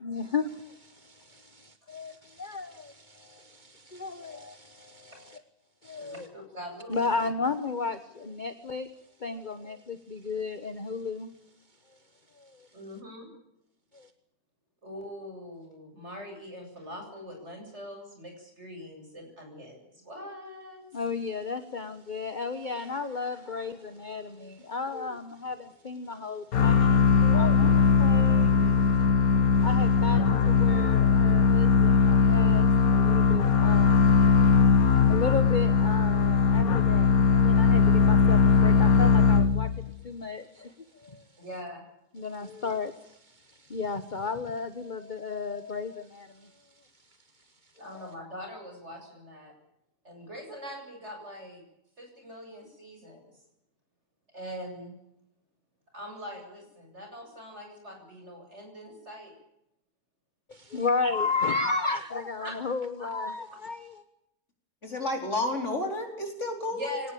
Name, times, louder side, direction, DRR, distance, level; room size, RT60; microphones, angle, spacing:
voice 1, 0.0-5.4 5.8-6.3 6.9-8.9 9.2-11.3 11.9-12.0 12.3-12.7 13.9-14.1 20.9-28.6 29.6-41.4 42.1-46.9 47.7-48.1 60.5-64.0, left 4 dB, 30° left, 10 dB, 1.3 m, -34 dB
voice 2, 6.0-7.2 12.7-13.3 14.8-20.8 41.4-41.8 47.8-49.5 50.0-51.6 52.0-53.3 54.3-55.0 55.9-59.3 62.4-62.6 66.8-67.1, equal, 45° right, 4 dB, 8.4 m, -42 dB
sound 1, 26.5-39.9, left 5 dB, 65° left, 1.8 m, -20 dB
voice 3, 64.8-67.0, left 2 dB, 50° left, 4 dB, 4.5 m, -31 dB
24.5 x 18.5 x 8.7 m, 0.82 s
omnidirectional pair, 1.6 m